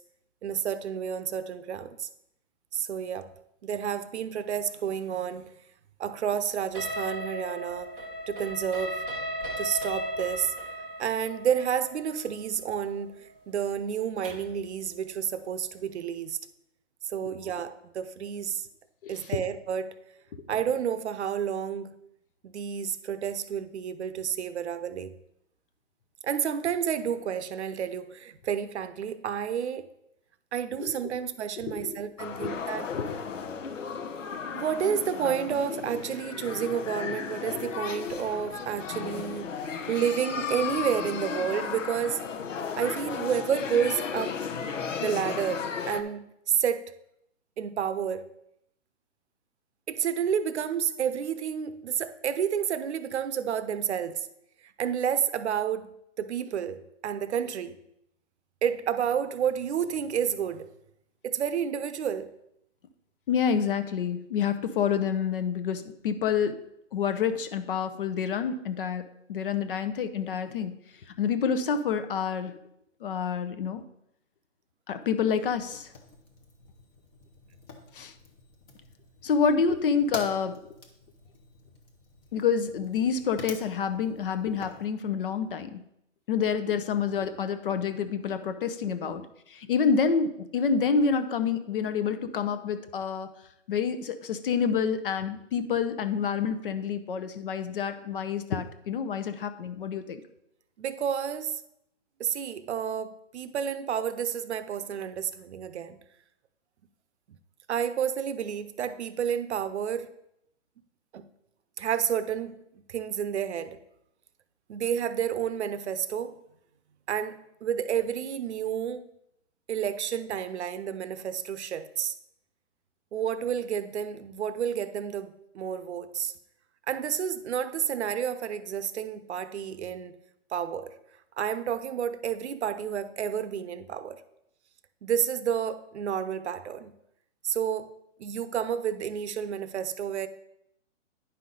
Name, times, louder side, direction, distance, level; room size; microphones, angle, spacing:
voice 1, 0.4-2.1 2.7-3.3 3.6-5.5 6.0-7.9 8.3-9.0 9.6-10.5 11.0-16.4 17.0-18.7 19.1-19.9 20.5-22.0 22.4-25.1 26.2-29.9 30.5-32.9 34.5-42.3 42.7-44.5 45.0-46.9 47.6-48.3 49.9-54.3 54.6-57.8 58.6-60.7 61.2-62.3 88.9-89.2 100.8-101.6 102.2-106.0 107.7-110.1 111.1-111.3 111.8-112.6 112.9-113.8 114.7-116.4 117.1-119.1 119.7-122.1 123.1-126.3 126.9-130.2 130.5-131.0 131.4-134.2 135.0-136.9 137.4-140.3, right 8 dB, 60° right, 0.8 m, -30 dB
sound 1, 6.7-14.6, right 1 dB, 5° right, 0.4 m, -36 dB
sound 2, 32.2-46.0, left 6 dB, 75° left, 1.0 m, -34 dB
voice 2, 63.3-66.6 66.9-69.0 69.3-70.7 71.2-72.5 73.0-73.8 74.9-75.9 78.0-78.1 79.2-80.6 82.3-85.8 86.3-89.2 89.5-93.3 93.7-100.2, left 6 dB, 45° left, 0.7 m, -28 dB
Fire, 75.5-84.9, left 3 dB, 15° left, 0.7 m, -46 dB
9.8 x 5.7 x 3.9 m
hypercardioid pair, 155°, 38 cm